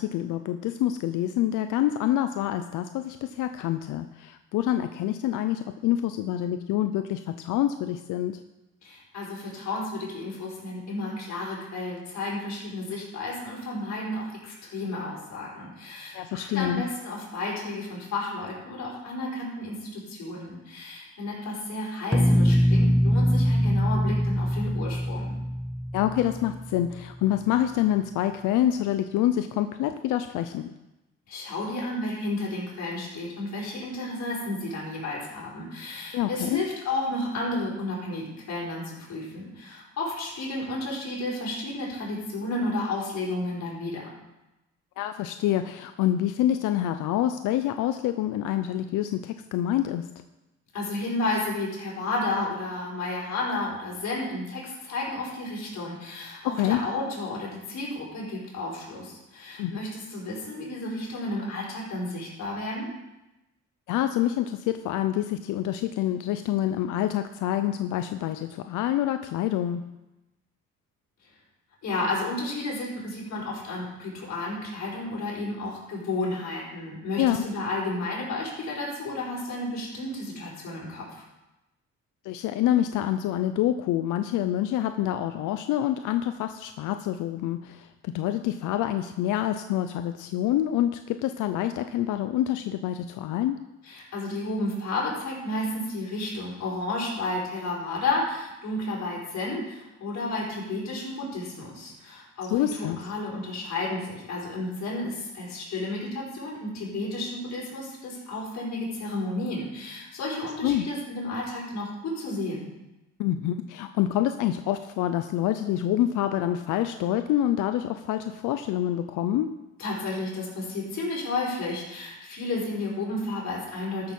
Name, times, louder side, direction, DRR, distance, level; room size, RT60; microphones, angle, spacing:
voice 1, 0.0-8.4 16.1-16.8 25.9-30.7 36.1-36.6 45.0-50.1 56.6-56.8 59.6-59.7 63.9-69.9 77.2-77.4 82.2-93.6 102.5-103.0 110.6-110.9 113.2-119.5, left 12 dB, 90° left, 9 dB, 0.6 m, -27 dB
voice 2, 8.8-25.3 31.3-44.0 50.7-62.9 71.8-81.2 93.8-112.7 119.8-124.1, left 2 dB, 65° left, -5 dB, 4.9 m, -32 dB
sound 1, 22.1-27.0, equal, 5° left, 0.4 m, -23 dB
13.5 x 6.7 x 5.4 m, 0.98 s
cardioid pair, 90°, 30 cm